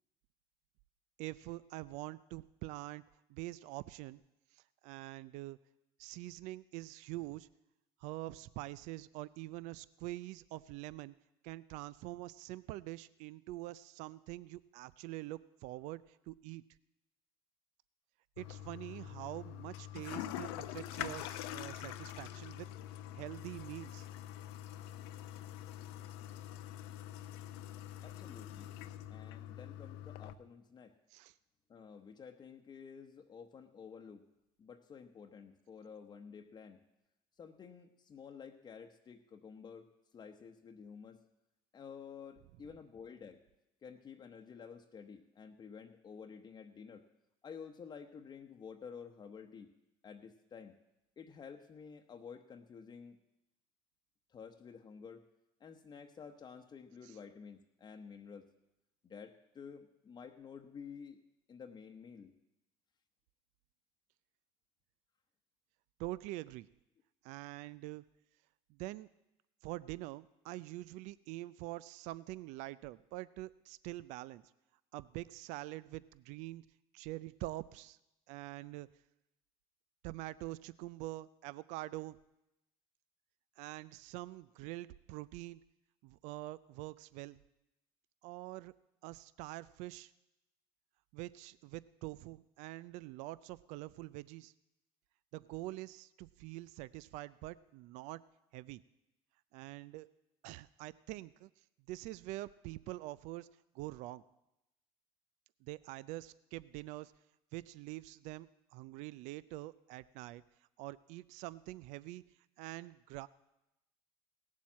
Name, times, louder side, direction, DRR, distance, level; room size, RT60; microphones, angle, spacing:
voice 1, 1.2-3.0 3.3-4.2 4.5-5.6 6.0-7.5 8.0-11.1 11.4-16.6 18.4-22.7 23.1-24.1 31.1-31.3 57.0-57.1 66.0-66.7 67.2-68.0 68.7-69.1 69.6-74.4 74.9-76.7 76.9-78.0 78.3-78.9 80.0-82.2 83.6-85.6 86.0-87.4 88.2-88.7 89.0-90.1 91.1-94.5 95.3-98.2 98.5-98.8 99.5-100.1 100.4-101.5 101.9-103.5 103.7-104.2 105.6-107.1 107.5-110.4 110.8-112.2 112.6-113.3, right 18 dB, 70° right, 18 dB, 0.4 m, -45 dB
Toilet flush, 18.4-30.3, left 12 dB, 85° left, 0.6 m, -45 dB
voice 2, 28.0-31.0 31.7-34.3 34.6-36.8 37.4-41.2 41.7-43.4 43.8-47.1 47.4-49.7 50.0-50.8 51.2-53.2 54.3-55.2 55.6-58.5 59.0-61.2 61.5-62.3, left 6 dB, 35° left, 4 dB, 0.9 m, -51 dB
17.0 x 7.4 x 7.3 m, 0.91 s
supercardioid pair, 100°, 13 cm